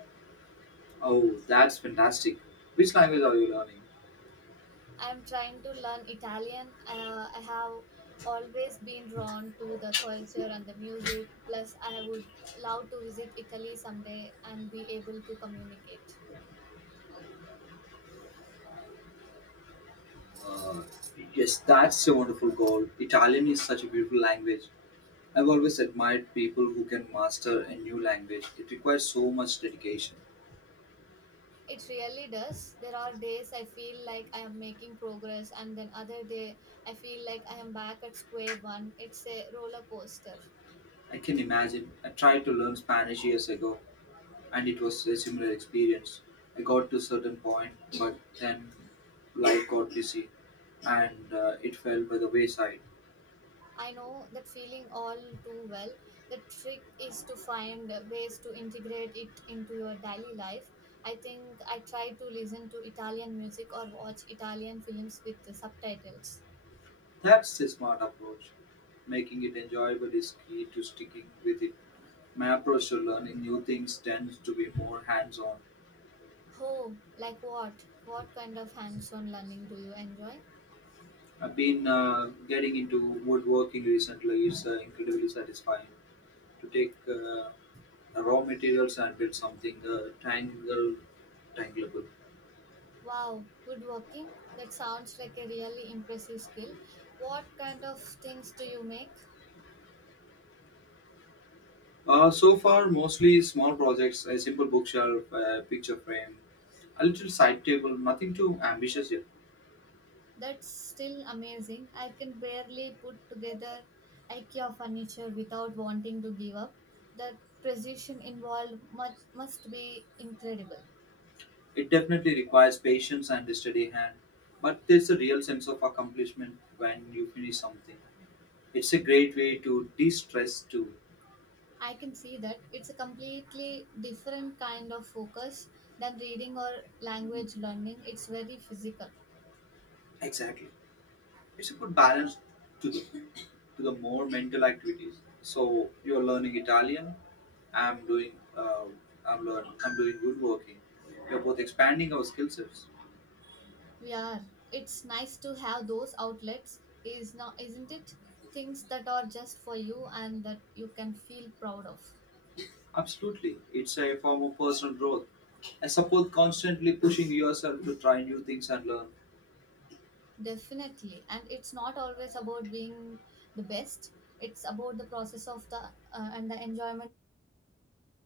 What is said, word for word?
Oh, that's fantastic. Which language are you learning? I'm trying to learn Italian. Uh, I have always been drawn to the culture and the music. Plus, I would love to visit Italy someday and be able to communicate. Uh, yes, that's a wonderful goal. Italian is such a beautiful language. I've always admired people who can master a new language. It requires so much dedication. It really does. There are days I feel like I am making progress, and then other day I feel like I am back at square one. It's a roller coaster. I can imagine. I tried to learn Spanish years ago, and it was a similar experience. I got to a certain point, but then life got busy, and uh, it fell by the wayside. I know that feeling all too well. The trick is to find ways to integrate it into your daily life. I think I try to listen to Italian music or watch Italian films with the subtitles. That's a smart approach. Making it enjoyable is key to sticking with it. My approach to learning new things tends to be more hands on. Oh, like what? What kind of hands on learning do you enjoy? I've been uh, getting into woodworking recently. It's uh, incredibly satisfying to take uh, raw materials and build something uh, tangle, tangleable. Wow, woodworking? That sounds like a really impressive skill. What kind of things do you make? Uh, so far, mostly small projects, a simple bookshelf, a picture frame, a little side table, nothing too ambitious yet. That's still amazing. I can barely put together IKEA furniture without wanting to give up. The precision involved must, must be incredible. It definitely requires patience and a steady hand, but there's a real sense of accomplishment when you finish something. It's a great way to de stress too. I can see that it's a completely different kind of focus than reading or language learning. It's very physical. Exactly. It's a good balance to the, to the more mental activities. So you're learning Italian. I'm doing uh, I'm learning. I'm doing woodworking. We're both expanding our skill sets. We are. It's nice to have those outlets, is not isn't it? Things that are just for you and that you can feel proud of. Absolutely, it's a form of personal growth. I suppose constantly pushing yourself to try new things and learn. Definitely. And it's not always about being the best. It's about the process of the uh, and the enjoyment.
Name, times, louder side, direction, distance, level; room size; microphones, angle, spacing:
voice 1, 1.0-2.3 2.8-3.6 6.9-7.1 9.7-10.0 11.0-11.2 11.9-12.0 17.1-17.3 18.7-18.8 20.4-20.8 21.2-24.6 25.3-28.5 28.8-29.6 29.8-30.1 38.5-38.6 41.1-41.8 42.2-43.8 44.5-46.2 46.6-48.7 49.4-50.2 50.8-52.8 67.2-68.3 69.1-70.9 71.4-71.5 72.4-75.6 81.4-85.8 86.7-87.5 88.1-91.0 91.5-92.0 102.1-106.3 107.0-109.2 121.8-124.1 124.6-126.5 126.8-127.6 128.7-130.9 137.3-137.4 140.2-140.5 141.6-142.3 142.8-143.0 143.4-143.5 143.8-145.1 145.4-147.2 147.7-148.3 148.6-148.9 149.2-150.6 151.2-152.7 162.6-162.7 162.9-165.2 165.6-169.1, left 2 dB, 85° left, 1.0 m, -27 dB
voice 2, 5.0-12.3 12.5-16.0 20.2-21.1 28.7-28.8 31.7-40.4 43.2-43.3 53.6-60.7 61.0-66.4 72.0-72.1 76.5-77.8 78.1-80.4 93.0-99.3 110.4-113.8 114.1-116.7 117.1-120.9 124.5-124.6 126.9-127.0 128.2-128.3 131.2-131.4 131.8-139.1 141.3-141.4 153.4-153.7 154.0-156.8 157.0-162.1 170.4-174.0 174.4-177.1, right 1 dB, 20° right, 0.5 m, -40 dB
3.2 x 2.4 x 2.5 m
head